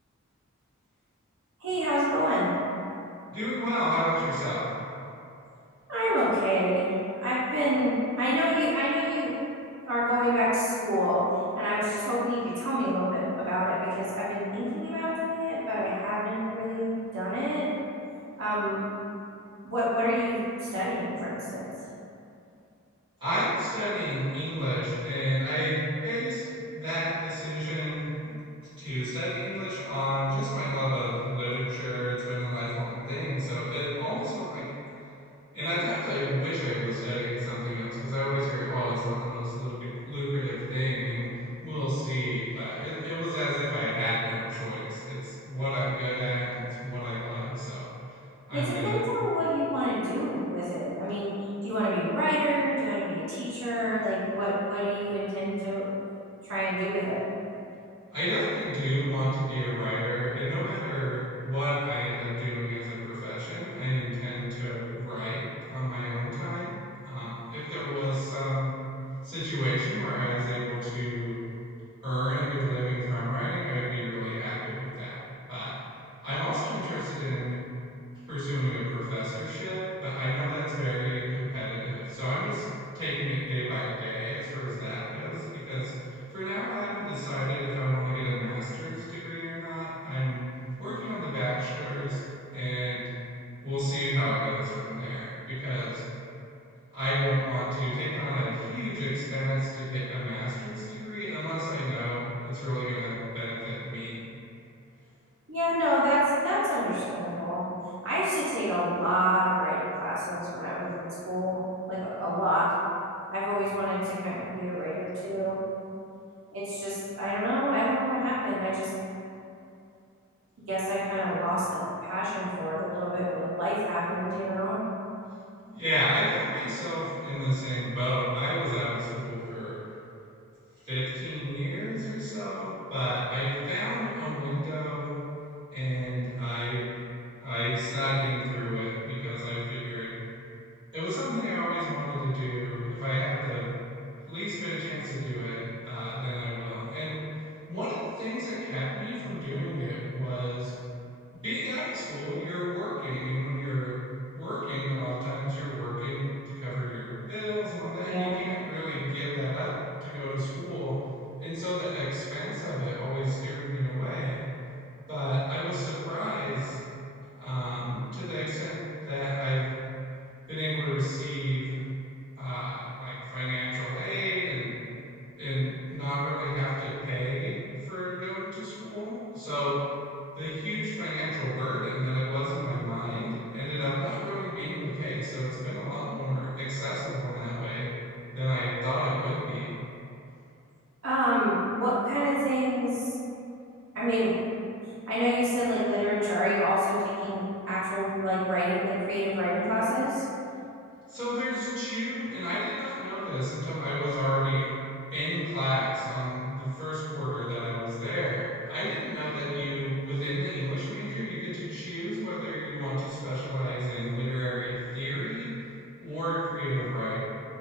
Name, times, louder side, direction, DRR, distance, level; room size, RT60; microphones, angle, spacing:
voice 1, 1.6-2.5 5.9-6.9 7.2-9.3 9.8-11.2 11.5-17.7 18.4-18.8 19.6-21.7 48.5-51.3 51.6-55.9 56.4-57.2 105.5-107.7 108.0-112.7 113.3-115.6 116.5-118.9 120.7-124.8 158.0-158.4 191.0-193.2 193.9-194.4 195.1-200.2, equal, 80° right, -8 dB, 0.6 m, -28 dB
voice 2, 3.3-4.7 23.2-28.4 28.8-34.7 35.5-48.2 48.5-49.0 58.1-66.8 67.0-68.7 69.2-71.4 72.0-75.2 75.5-75.7 76.2-77.6 78.3-82.7 82.9-90.5 90.8-92.2 92.5-93.1 93.6-96.0 96.9-104.3 125.7-129.9 130.8-135.2 135.7-136.9 137.4-140.1 140.9-143.7 144.2-147.2 147.7-150.8 151.4-154.0 154.3-161.0 161.4-164.4 165.1-166.8 167.3-168.8 169.0-169.7 170.5-171.8 172.3-174.7 175.4-179.8 180.3-187.9 188.3-189.7 201.1-204.7 205.1-215.5 216.0-217.2, equal, 25° right, -14 dB, 1.2 m, -31 dB
2.3 x 2.2 x 2.8 m, 2.5 s
head